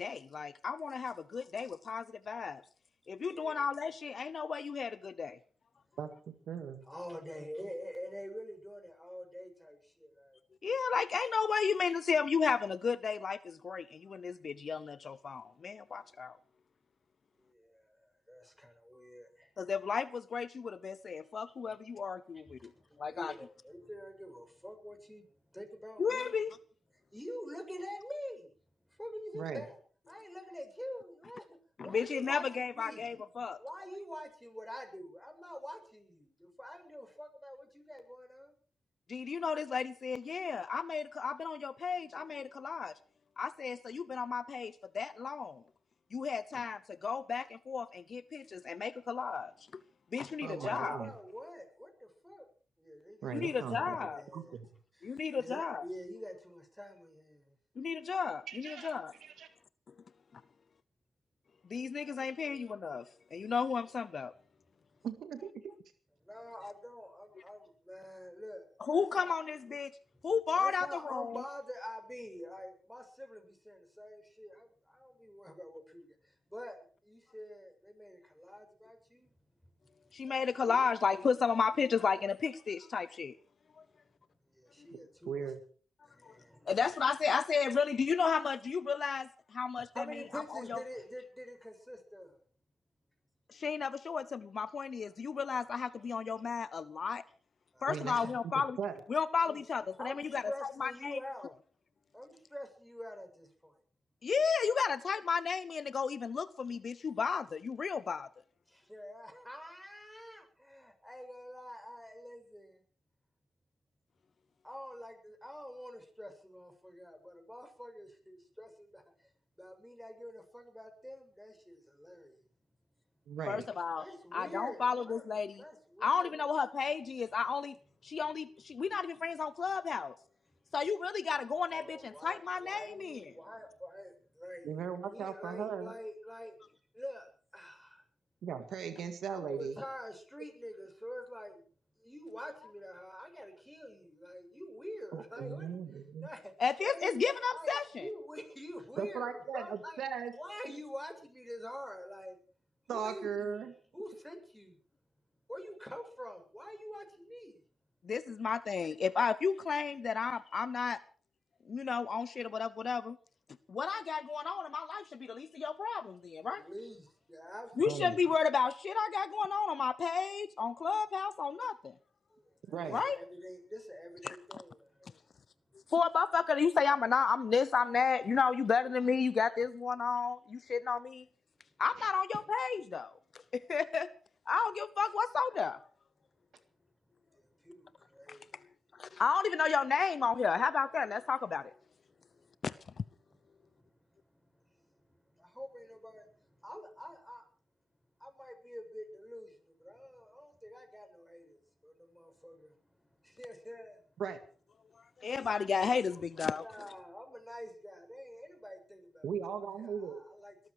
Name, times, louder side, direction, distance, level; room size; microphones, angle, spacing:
voice 1, 0.0-2.6 3.1-5.4 10.6-16.4 19.6-22.7 23.0-23.3 26.0-26.6 31.8-33.6 39.1-42.9 43.4-45.6 46.1-49.5 50.1-51.0 53.3-54.2 55.0-55.8 57.8-59.1 61.7-63.1 63.3-64.3 68.8-69.9 70.2-71.4 80.1-83.3 86.2-86.3 86.7-90.0 90.7-90.8 93.5-97.2 97.8-98.8 99.1-101.2 104.2-108.3 123.5-124.0 124.3-125.6 126.0-127.7 128.0-130.1 130.7-133.2 146.6-148.1 158.0-161.0 161.7-163.2 163.7-166.6 167.8-171.9 172.9-173.2 174.2-174.4 175.9-181.2 181.8-183.1 183.5-184.1 184.5-185.8 188.3-188.4 188.9-191.7 192.6-193.0 205.2-206.6, left 6 dB, 60° left, 0.8 m, -33 dB
voice 2, 3.2-3.8 6.8-10.4 17.4-19.5 22.3-25.3 25.5-26.4 27.1-28.5 28.9-29.8 30.1-31.6 31.8-33.2 33.6-38.5 50.3-52.5 52.8-53.3 53.7-54.6 54.9-57.5 62.2-62.5 66.2-69.4 70.5-79.3 80.2-80.9 84.5-85.5 86.1-86.7 89.8-92.4 95.4-95.7 95.9-96.4 97.7-98.4 99.4-99.6 100.0-101.5 102.1-103.8 108.7-112.8 114.6-119.3 119.6-122.4 124.0-125.2 125.6-126.4 126.7-126.9 131.3-136.6 136.9-138.0 139.3-141.6 142.0-145.8 146.2-146.5 146.8-147.2 147.5-150.0 150.3-152.4 152.9-153.7 153.9-154.8 155.5-157.6 166.4-168.3 172.3-175.2 187.3-188.6 192.3-192.4 193.6-197.5 198.2-203.0 203.2-204.0 206.6-209.3 209.7-210.6, equal, ahead, 7.3 m, -47 dB
voice 3, 6.0-6.8 29.3-29.6 50.4-51.1 53.2-54.0 54.3-54.7 58.5-59.5 65.0-65.5 85.3-85.6 97.9-98.2 98.4-99.0 123.3-123.7 134.6-135.9 138.4-139.8 145.1-146.3 149.0-150.4 150.6-150.8 152.9-153.7 167.8-168.1 172.7-173.0 182.0-182.1 204.2-204.4 209.2-210.2, right 7 dB, 75° right, 1.9 m, -39 dB
21.0 x 14.0 x 4.9 m
supercardioid pair, 45°, 0 cm